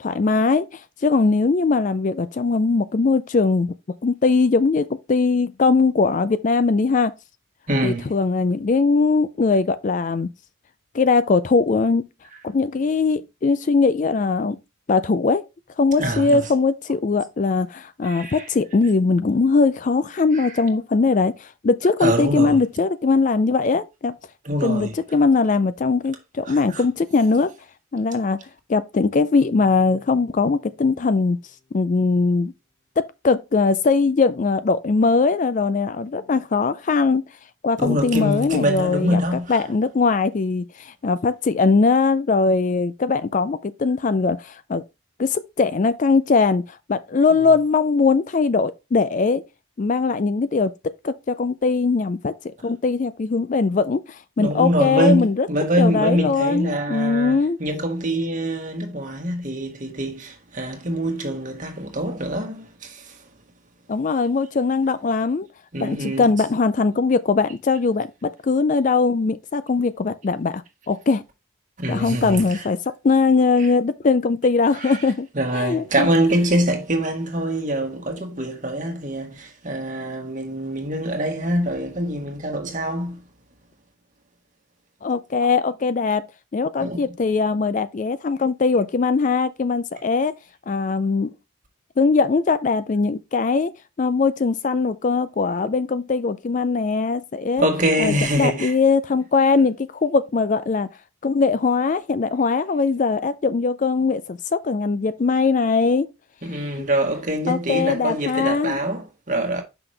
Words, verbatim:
thoải mái. Chứ còn nếu như mà làm việc ở trong một cái môi trường, một công ty giống như công ty công của Việt Nam mình đi ha, Ừ. thì thường là những cái người gọi là cái đa cổ thụ, có những cái suy nghĩ gọi là bảo thủ ấy, không có À, chia không có chịu gọi là à, phát triển, thì mình cũng hơi khó khăn vào trong cái vấn đề đấy. Đợt trước công ờ ty đúng Kim rồi, Anh, đợt trước là Kim Anh làm như vậy á, gặp đúng từng đợt rồi. trước Kim Anh là làm ở trong cái chỗ mảng công chức nhà nước, thành ra là gặp những cái vị mà không có một cái tinh thần ừm, tích cực à, xây dựng à, đổi mới là rồi này nọ, rất là khó khăn. Qua Đúng công rồi, ty Kim mới Kim này Anh nói đúng rồi rồi gặp đó. các bạn nước ngoài thì à, phát triển á, rồi các bạn có một cái tinh thần gọi là ờ, cái sức trẻ nó căng tràn, bạn luôn luôn mong muốn thay đổi để mang lại những cái điều tích cực cho công ty, nhằm phát triển công ty theo cái hướng bền vững. Mình Đúng ok, rồi, với mình rất với thích với điều với đấy mình thấy luôn. Ừ. là những công ty ờ, nước ngoài á, thì thì thì à, cái môi trường người ta cũng tốt nữa. Đúng rồi, môi trường năng động lắm. Ừ, Bạn chỉ ừ. cần bạn hoàn thành công việc của bạn, cho dù bạn bất cứ nơi đâu, miễn sao công việc của bạn đảm bảo. Ok, Ừ. bạn không cần phải phải sắp đích tên công ty đâu. Rồi, cảm ơn cái chia sẻ Kim Anh. Thôi giờ cũng có chút việc rồi á, thì à, mình mình ngưng ở đây ha, rồi có gì mình trao đổi sau. Ok, ok Đạt. Nếu có dịp thì à, mời Đạt ghé thăm công ty của Kim Anh ha. Kim Anh sẽ à, hướng dẫn cho Đạt về những cái à, môi trường xanh của cơ của bên công ty của Kim Anh nè, sẽ Ok. à, dẫn Đạt đi tham quan những cái khu vực mà gọi là công nghệ hóa, hiện đại hóa và bây giờ áp dụng vô công nghệ sản xuất ở ngành dệt may này. Ừ, rồi ok, nhất Ok trí là có Đạt dịp thì đặt ha. báo. Rồi rồi.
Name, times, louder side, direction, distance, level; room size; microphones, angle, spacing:
voice 1, 0.0-3.7 4.0-7.1 7.8-10.3 10.9-12.0 12.4-14.6 14.9-15.4 15.8-24.1 24.6-27.5 27.9-28.4 28.7-31.4 31.7-32.5 33.2-37.2 37.6-44.8 45.2-49.4 49.8-50.7 51.0-52.3 52.6-55.5 55.8-57.6 63.9-65.5 65.8-71.2 71.9-72.8 73.0-75.3 75.5-76.1 85.0-86.3 86.5-90.3 90.7-91.3 92.0-93.7 94.0-97.7 98.0-100.9 101.2-106.1 107.5-108.8, left 4 dB, 35° left, 0.3 m, -20 dB
voice 2, 7.7-8.1 16.0-16.4 18.0-18.5 20.3-20.6 22.0-22.6 24.4-24.9 26.4-26.8 37.8-39.6 47.4-47.5 54.4-63.2 65.7-66.3 71.8-72.7 73.6-73.7 74.7-75.1 75.3-83.2 86.8-87.1 97.6-98.7 106.4-109.6, right 1 dB, 35° right, 1.5 m, -24 dB
sound 1, 29.4-32.0, left 4 dB, 70° left, 2.6 m, -49 dB
5.9 x 5.9 x 3.2 m
head